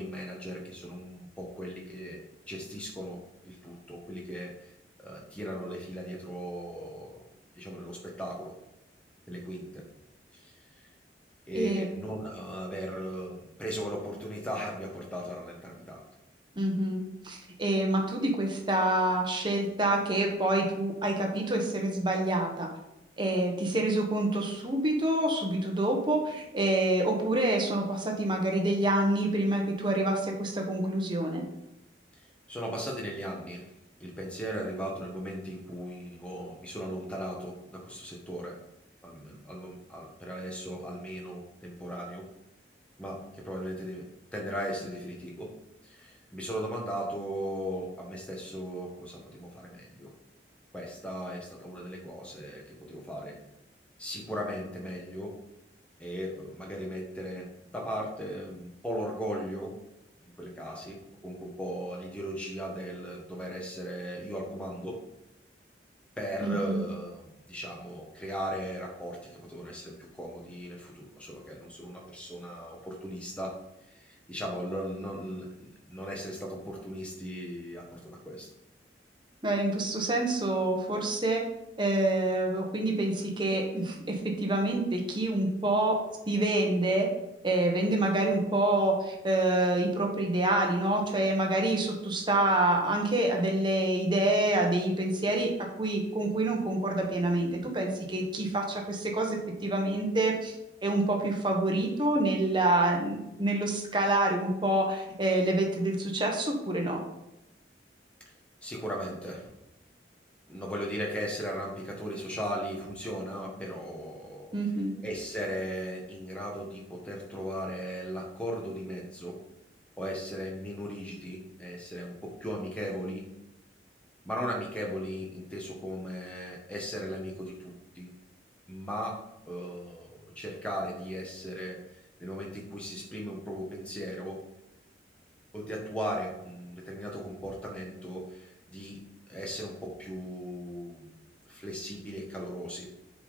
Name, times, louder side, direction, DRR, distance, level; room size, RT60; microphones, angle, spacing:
voice 1, 0.0-2.2 2.5-4.7 5.0-7.2 7.6-8.5 9.3-9.9 10.3-10.5 10.8-10.9 11.5-16.0 32.5-33.6 34.0-38.6 39.0-42.3 43.0-45.5 45.8-50.1 50.7-53.4 54.0-55.4 56.0-59.7 60.2-65.0 66.2-73.6 73.9-78.5 108.6-109.5 110.5-114.6 115.0-119.4 120.0-123.4 124.2-128.1 128.7-131.8 132.2-134.4 135.5-141.2 141.5-142.9, equal, 5° left, -2 dB, 1.5 m, -37 dB
voice 2, 11.5-11.8 16.6-22.7 23.2-31.4 66.4-66.9 79.4-81.4 81.8-86.0 86.3-87.1 87.4-95.5 95.8-100.5 100.8-107.0 114.5-115.0, right 1 dB, 25° right, 1 dB, 1.2 m, -27 dB
6.9 x 5.1 x 4.1 m, 0.90 s
head